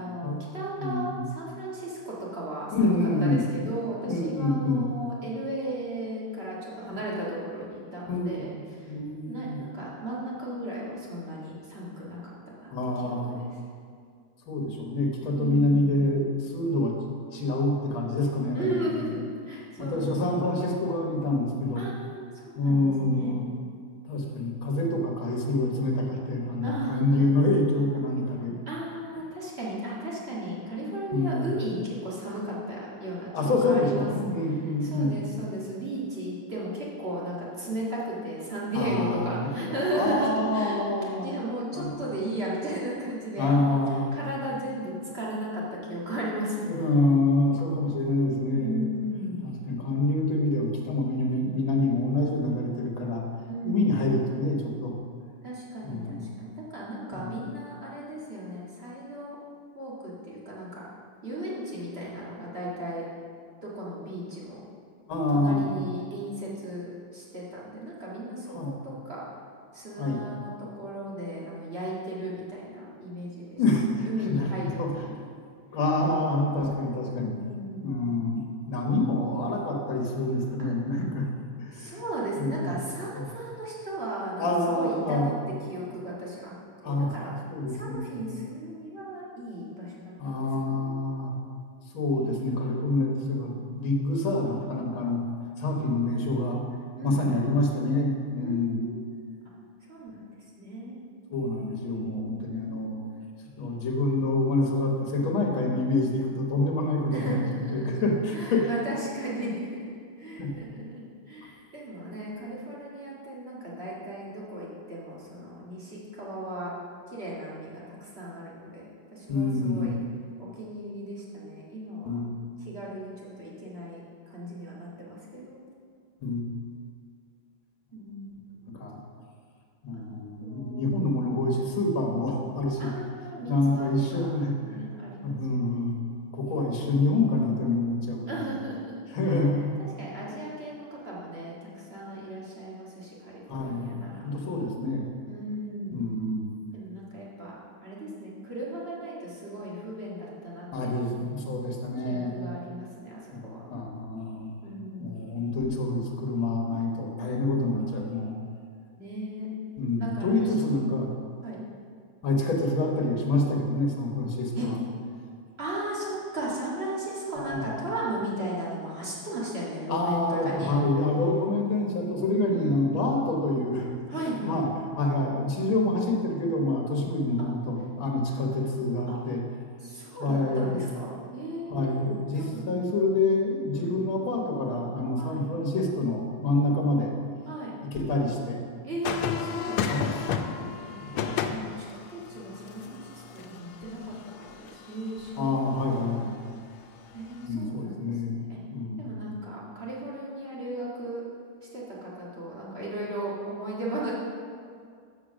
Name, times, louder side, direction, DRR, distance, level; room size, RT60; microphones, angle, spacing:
voice 1, 0.0-8.9 9.3-12.2 12.5-12.7 13.0-13.1 13.4-13.5 15.4-15.8 18.5-20.4 21.8-23.5 26.6-27.2 28.7-34.1 34.8-43.8 44.1-45.6 45.9-46.8 48.5-49.5 53.5-53.9 55.4-59.4 59.7-60.9 61.2-63.0 63.6-64.6 65.3-66.9 67.1-69.3 69.7-73.6 74.0-75.1 77.2-78.1 81.7-84.5 84.7-85.4 85.7-86.5 86.8-87.3 87.7-91.2 92.7-93.3 97.0-97.3 98.4-99.2 99.9-100.2 100.6-101.0 102.0-103.0 107.1-108.0 108.3-109.8 110.2-110.9 111.3-116.7 117.1-120.0 120.4-122.2 122.7-124.0 124.3-125.6 127.9-128.4 129.9-130.0 130.4-130.9 132.8-135.9 138.3-138.9 140.0-144.2 145.3-146.0 146.7-147.5 147.8-150.9 152.0-153.6 154.6-155.2 159.0-159.5 159.8-160.5 161.4-161.6 164.6-164.7 165.6-170.8 172.5-172.8 174.1-174.7 179.1-179.2 179.8-181.9 182.4-182.9 183.7-184.0 185.2-185.5 187.5-187.8 188.8-190.7 191.4-195.6 195.9-196.1 197.1-198.6 199.0-201.2 201.7-204.1, right 1 dB, 30° right, -5 dB, 1.9 m, -35 dB
voice 2, 0.8-1.3 2.7-3.4 4.1-4.9 6.9-7.0 8.1-8.6 8.9-9.6 12.7-13.4 14.5-17.0 17.3-19.1 19.8-21.9 22.5-23.4 24.1-28.5 31.1-31.5 33.3-35.2 38.7-41.3 41.7-42.0 43.4-44.1 46.7-48.9 49.4-53.3 53.7-54.9 55.8-56.2 57.1-57.3 65.1-65.7 68.5-68.7 70.0-70.2 73.6-74.9 75.7-77.4 77.8-81.3 81.6-82.0 82.4-82.7 83.1-83.3 84.4-85.3 86.8-87.1 87.5-88.2 90.2-91.4 91.9-95.2 95.6-96.6 97.0-98.9 101.3-103.0 103.6-107.4 107.7-108.7 110.4-110.5 119.3-120.0 122.0-122.3 126.2-126.5 128.7-129.0 129.8-132.9 133.5-134.8 135.2-136.0 136.3-138.5 139.1-139.6 143.5-143.9 144.2-145.1 145.9-146.6 150.7-152.4 153.3-153.4 153.7-154.5 155.0-158.4 159.8-161.1 162.2-164.8 167.4-167.7 169.9-174.7 175.0-179.4 180.1-180.8 181.7-187.1 187.8-188.6 189.9-190.1 191.1-191.4 195.4-196.4 197.4-198.4 198.7-199.3, left 2 dB, 70° left, 0 dB, 2.0 m, -27 dB
sound 1, 189.0-195.4 197.2-197.5, left 7 dB, 85° left, 1.5 m, -33 dB
7.5 x 6.3 x 6.2 m, 2.2 s
omnidirectional pair, 2.3 m